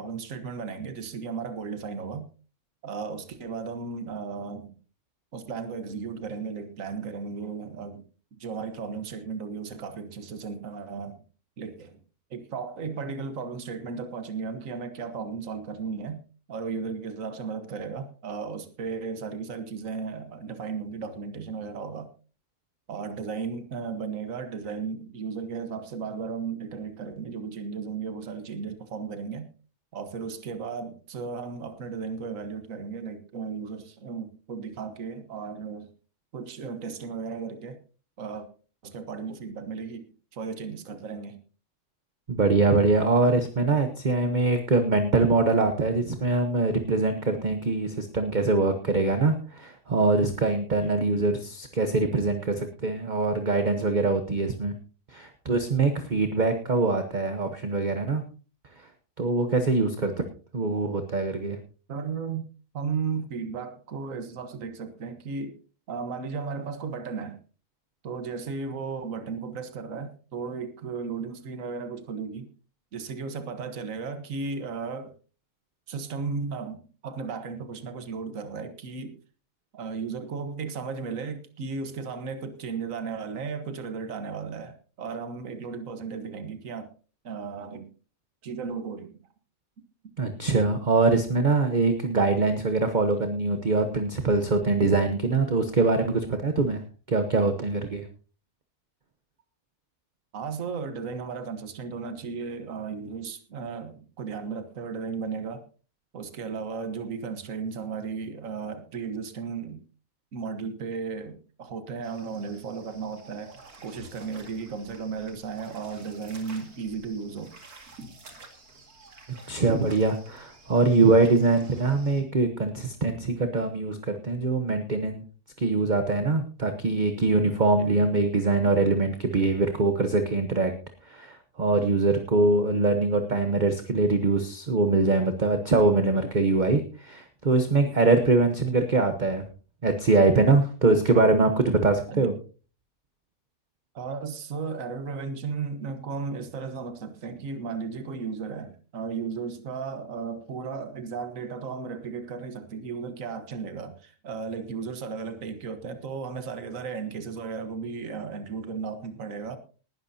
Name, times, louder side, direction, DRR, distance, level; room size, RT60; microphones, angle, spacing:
voice 1, 0.0-2.3 2.8-4.7 5.3-8.0 8.4-11.2 11.6-12.0 12.3-16.2 16.5-22.1 22.9-29.5 29.9-35.9 36.3-37.8 38.2-38.5 38.8-41.4 50.8-51.0 56.1-56.2 61.9-62.5 62.7-65.6 65.9-67.4 68.0-72.5 72.9-75.1 75.9-79.1 79.7-86.9 87.2-87.9 88.4-89.2 100.3-105.6 106.1-109.8 110.3-113.5 113.8-117.5 127.8-127.9 142.1-142.3 143.9-159.6, right 5 dB, 65° right, 9 dB, 1.7 m, -35 dB
voice 2, 42.3-54.7 55.1-58.2 59.2-60.1 60.5-61.6 90.2-96.8 97.1-98.1 119.5-125.2 125.6-130.7 131.1-139.4 139.8-142.3, right 3 dB, 35° right, 7 dB, 1.1 m, -23 dB
sound 1, 112.0-122.2, right 2 dB, 90° right, 2.7 m, -47 dB
19.5 x 12.0 x 2.8 m, 0.37 s
omnidirectional pair, 1.5 m